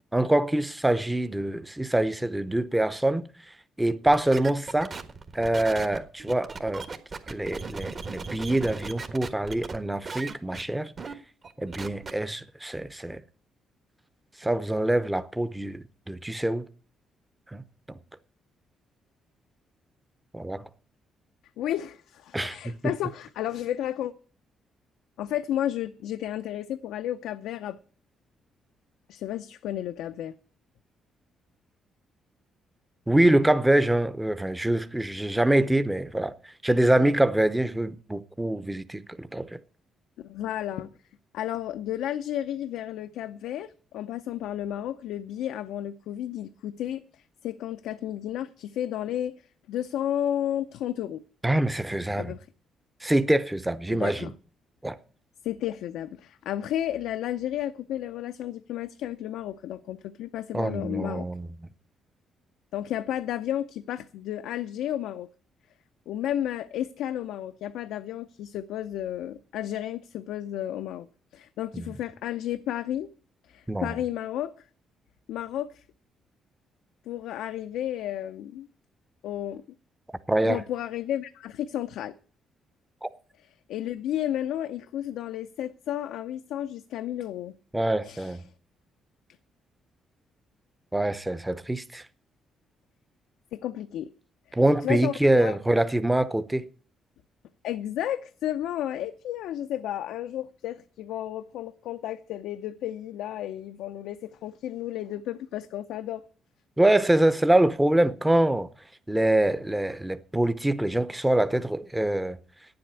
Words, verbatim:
encore qu'il s'agit de, il s'agissait de deux personnes. Et pas seulement ça, euh, tu vois, euh, les, les, les billets d'avion pour aller en Afrique, ma chère, eh bien, est- c'est, c'est- ça vous enlève la peau du, de tu sais où, hein. Donc, voilà, quoi. Oui, de toute façon, alors je vais te raconter. En fait, moi, je- j'étais intéressée pour aller au Cap-Vert. à- Je sais pas si tu connais le Cap-Vert. Oui, le Cap-Vert, je, euh, enfin, je, j'ai jamais été, mais voilà. J'ai des amis capverdiens, je veux beaucoup visiter le Cap-Vert. Voilà. Alors, de l'Algérie vers le Cap-Vert, en passant par le Maroc, le billet avant le Covid, il coûtait cinquante-quatre mille dinars, qui fait dans les deux cent trente euros, Ah, mais c'est à peu faisable. près. C'était faisable, Voilà. j'imagine. Voilà. C'était faisable. Après, la- l'Algérie a coupé les relations diplomatiques avec le Maroc, donc on ne peut plus passer Oh par le Maroc. non. Donc, il n'y a pas d'avion qui parte de Alger au Maroc, ou même euh, escale au Maroc. Il n'y a pas d'avion qui se pose, euh, algérien qui se pose euh, au Maroc. Donc, il faut faire Alger-Paris, Non. Paris-Maroc, Maroc pour arriver, euh, au, bon, Incroyable. pour arriver vers l'Afrique centrale. Et le billet maintenant, il coûte dans les sept cents à huit cents jusqu'à mille euros. Ouais, c'est ouais, c'est c'est triste. C'est compliqué. Pour un De toute pays façon, qui est moi, relativement à côté. exactement. Et puis, euh, je sais pas, un jour peut-être qu'ils vont reprendre contact les deux pays là et ils vont nous laisser tranquilles, nous les deux peuples, parce qu'on s'adore. Ouais, c'est c'est- c'est là le problème. Quand les, les, les politiques, les gens qui sont à la tête, euh,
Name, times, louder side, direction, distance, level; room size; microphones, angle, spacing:
voice 1, 0.1-3.3 3.8-4.9 5.3-6.9 7.3-10.9 11.6-13.2 14.4-16.6 17.5-17.6 17.9-18.0 20.3-20.6 22.3-22.8 33.1-39.6 51.4-52.3 53.0-54.3 54.8-55.0 60.5-61.5 71.7-71.9 73.7-74.0 80.3-80.6 83.0-83.1 87.7-88.4 90.9-92.0 94.6-96.7 106.8-108.7 109.1-112.4, right 1 dB, 10° right, 0.7 m, -25 dB
sound 1, 4.1-9.8 10.0-10.6 11.0-11.1 11.4-12.1, right 4 dB, 40° right, 1.4 m, -37 dB
voice 2, 21.6-24.1 25.2-27.8 29.1-30.3 40.2-40.9 41.3-51.2 52.2-52.5 53.9-54.3 55.4-61.3 62.7-65.3 66.1-71.1 71.3-73.1 73.5-74.7 75.3-75.8 77.0-78.7 79.2-79.6 80.4-82.2 83.7-87.5 88.0-88.4 93.5-94.1 94.5-95.6 97.6-106.2, left 11 dB, 85° left, 0.5 m, -32 dB
9.6 x 7.8 x 9.3 m
cardioid pair, 90°, 0 cm